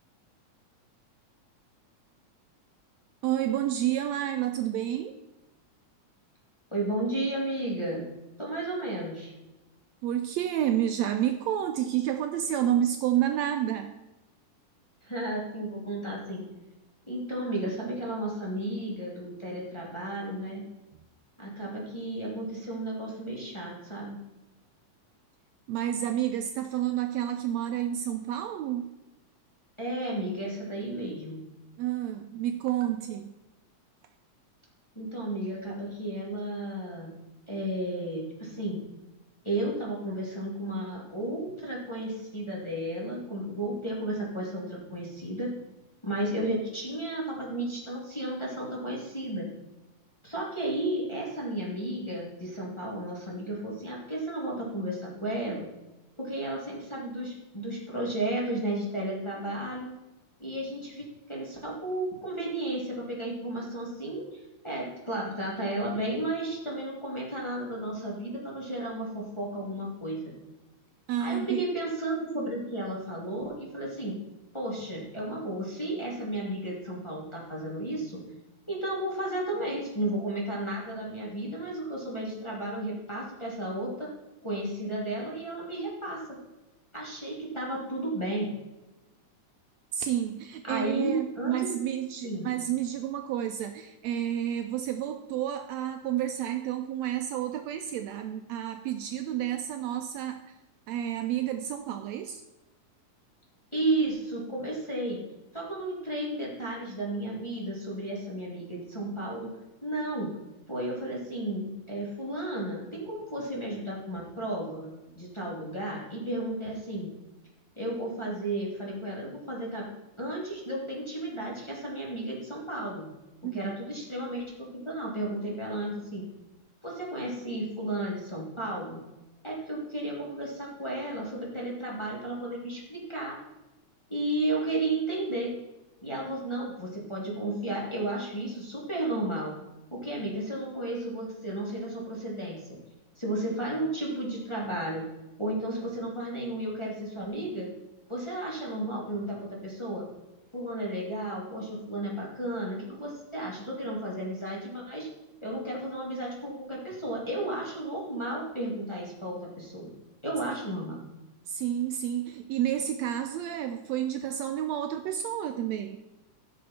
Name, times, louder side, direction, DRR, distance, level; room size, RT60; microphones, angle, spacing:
voice 1, 3.2-5.2 10.0-13.9 25.7-28.9 31.8-33.3 71.1-71.6 89.9-100.6 100.9-102.4 123.4-123.7 161.5-166.0, right 11 dB, 75° right, 6 dB, 1.7 m, -30 dB
voice 2, 6.7-8.1 8.4-9.3 15.0-16.5 17.1-20.6 21.4-24.2 29.8-31.5 34.9-37.1 37.5-38.8 39.4-45.5 46.0-49.5 50.2-55.7 56.2-59.9 60.4-70.4 71.2-74.2 74.5-78.2 78.7-84.1 84.4-86.4 86.9-88.5 90.6-91.7 92.2-92.5 103.7-105.2 105.5-109.5 109.8-110.3 110.7-117.1 117.8-119.8 120.2-123.1 123.5-126.3 126.8-129.0 129.4-133.4 134.1-135.5 136.0-139.5 139.9-142.7 143.2-145.0 145.4-147.7 148.1-150.0 150.5-155.1 155.4-159.9 160.2-161.0, right 1 dB, 10° left, -4 dB, 2.3 m, -33 dB
15.5 x 6.4 x 4.3 m, 1.0 s
omnidirectional pair, 3.4 m